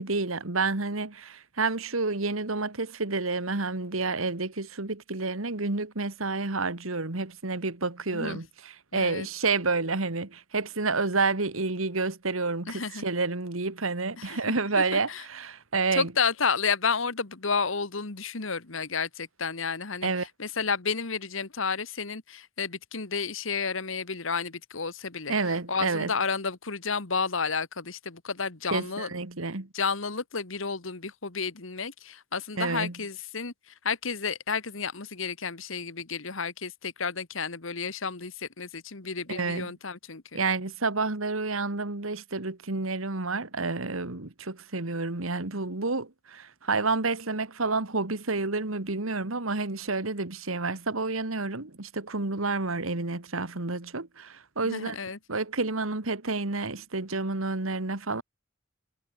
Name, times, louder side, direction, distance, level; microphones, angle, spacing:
voice 1, 0.0-16.1 20.0-20.3 25.3-26.1 28.7-29.7 32.6-32.9 39.3-39.7 40.3-55.0 55.3-58.2, right 3 dB, 90° right, 2.1 m, -29 dB
voice 2, 8.9-9.3 12.7-13.0 14.2-14.4 14.8-15.2 15.9-25.4 25.7-29.1 29.7-40.4 54.6-55.2, left 5 dB, 75° left, 1.6 m, -31 dB
head